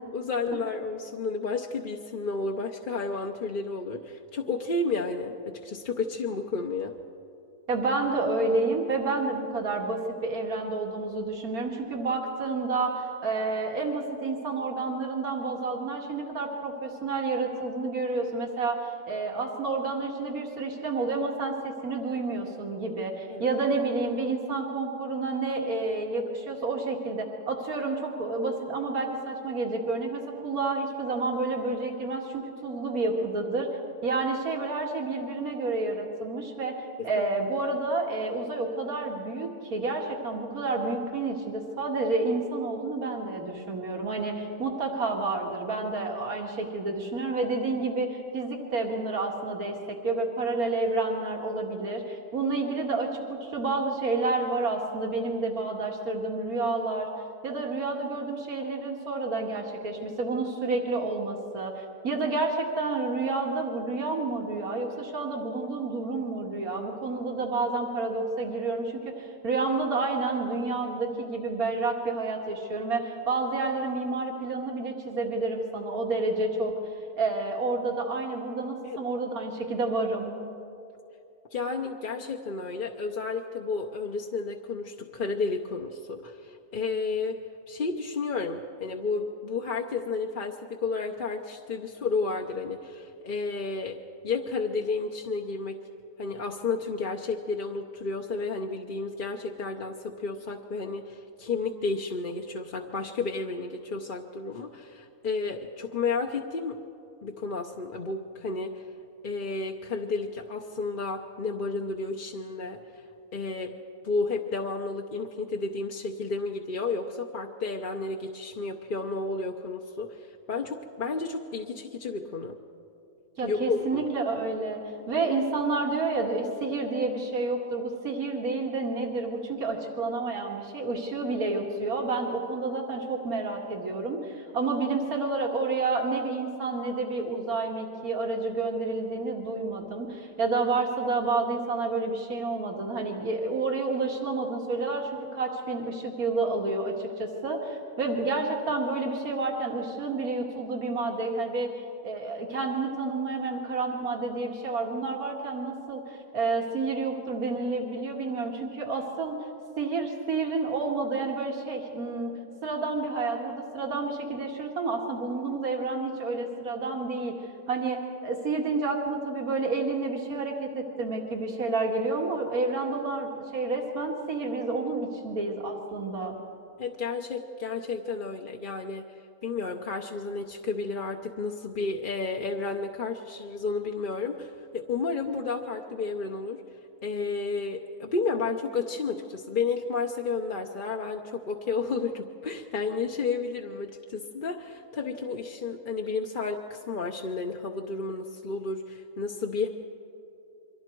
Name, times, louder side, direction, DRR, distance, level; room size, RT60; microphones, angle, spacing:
voice 1, 0.1-6.9 23.3-23.4 37.2-37.3 78.8-79.0 81.5-94.0 94.2-95.8 96.2-106.8 107.2-108.8 109.2-113.0 113.3-113.8 114.0-122.6 123.4-124.0 176.8-186.6 187.0-199.7, left 4 dB, 40° left, 2 dB, 0.9 m, -32 dB
voice 2, 7.7-33.7 34.0-57.1 57.4-76.7 77.2-80.3 123.4-151.7 152.0-159.4 159.8-162.3 162.6-167.4 167.7-176.3, right 3 dB, 85° right, 1 dB, 2.4 m, -29 dB
29.0 x 23.5 x 4.6 m, 2.6 s
omnidirectional pair, 1.5 m